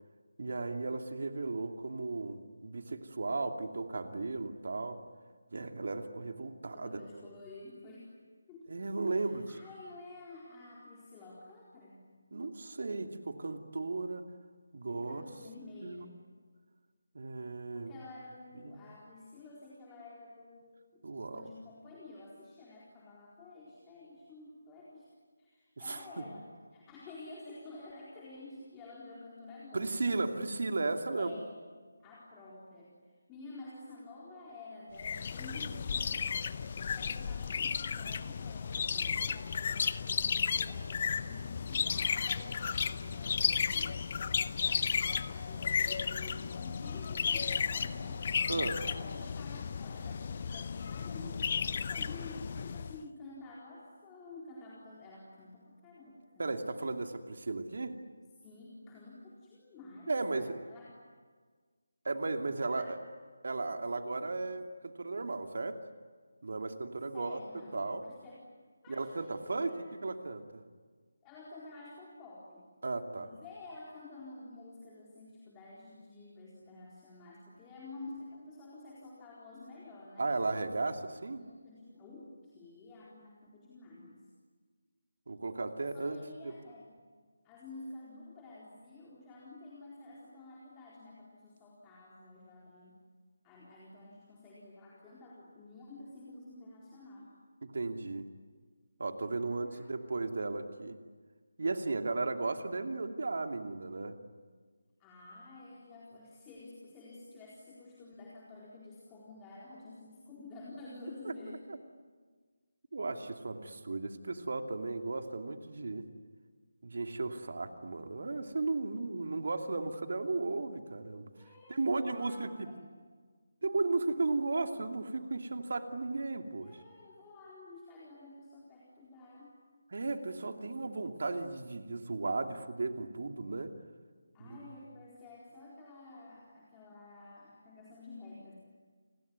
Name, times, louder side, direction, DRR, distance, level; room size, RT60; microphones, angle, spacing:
voice 1, 0.4-5.0 5.5-7.0 8.7-9.5 12.3-14.2 14.7-15.2 15.8-16.1 17.1-17.9 18.6-18.8 21.0-21.5 25.8-26.2 29.7-31.3 48.5-48.7 56.4-58.0 60.1-60.6 62.0-63.0 63.4-65.8 66.4-67.4 67.7-68.0 68.9-70.6 72.8-73.3 80.2-81.5 85.3-86.2 86.4-86.5 97.6-98.3 99.0-101.0 101.6-104.2 111.2-111.3 112.9-116.0 116.8-121.3 121.7-122.5 123.6-126.7 129.9-133.7 134.4-134.6, right 3 dB, 60° right, 6 dB, 2.7 m, -35 dB
voice 2, 6.7-8.1 8.5-8.7 9.1-12.1 14.9-16.1 17.7-25.1 25.4-26.5 26.7-30.2 30.4-30.8 31.1-31.5 32.0-36.5 36.8-44.0 44.4-56.9 58.4-61.0 62.7-63.0 67.1-68.4 68.8-69.9 71.2-72.7 73.2-80.3 81.3-84.2 85.9-86.9 87.4-93.0 93.4-97.3 99.6-100.0 105.0-111.6 121.3-122.9 126.6-129.6 134.3-138.5, left 2 dB, 15° left, -5 dB, 4.2 m, -51 dB
sound 1, 35.0-53.0, left 6 dB, 40° left, 0.8 m, -34 dB
29.5 x 20.5 x 9.7 m, 1.5 s
figure-of-eight pair, 160°, 0 cm